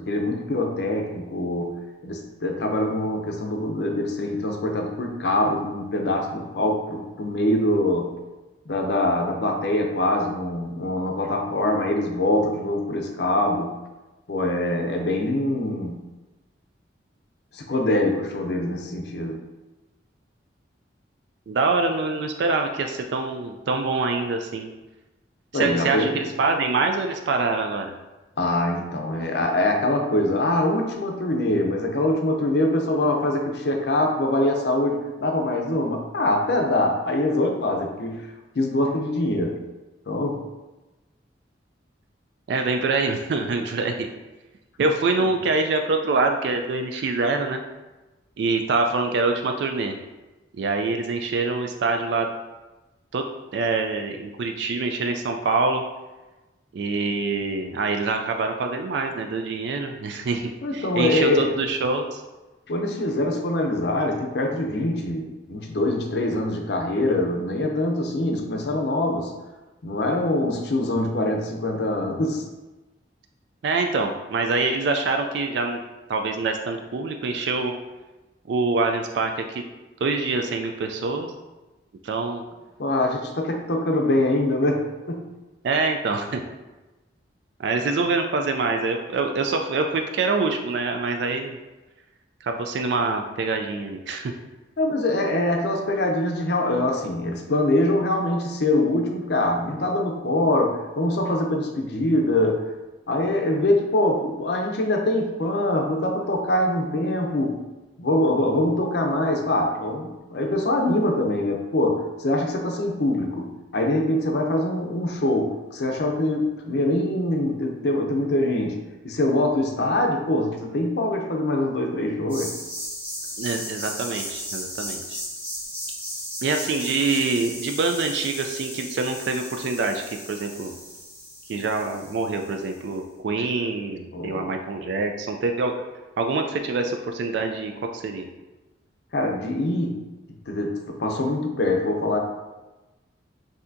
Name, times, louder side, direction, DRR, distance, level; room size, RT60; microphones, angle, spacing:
voice 1, 0.0-1.7 2.0-8.1 8.7-13.7 14.3-16.0 17.5-19.4 25.5-26.3 28.4-38.3 38.6-39.6 40.1-40.4 45.2-45.3 60.6-61.5 62.7-69.3 69.8-72.4 82.8-85.3 94.8-102.7 103.1-107.6 108.0-122.6 134.1-134.5 139.1-140.0 140.5-142.2, left 1 dB, 60° left, 2 dB, 0.5 m, -24 dB
voice 2, 21.5-24.7 25.5-27.9 42.5-44.1 44.8-47.6 48.4-50.0 50.5-52.3 53.1-53.2 53.5-55.8 56.7-62.2 73.6-75.8 76.1-77.7 78.5-79.7 80.0-81.3 82.0-82.4 85.6-86.4 87.6-91.5 92.4-94.3 123.4-125.2 126.4-130.0 130.3-130.8 131.5-135.7 136.2-138.3, right 3 dB, 70° right, 4 dB, 0.3 m, -25 dB
sound 1, 122.3-132.8, equal, 10° right, 1.4 m, -35 dB
5.5 x 2.7 x 2.6 m, 1.1 s
head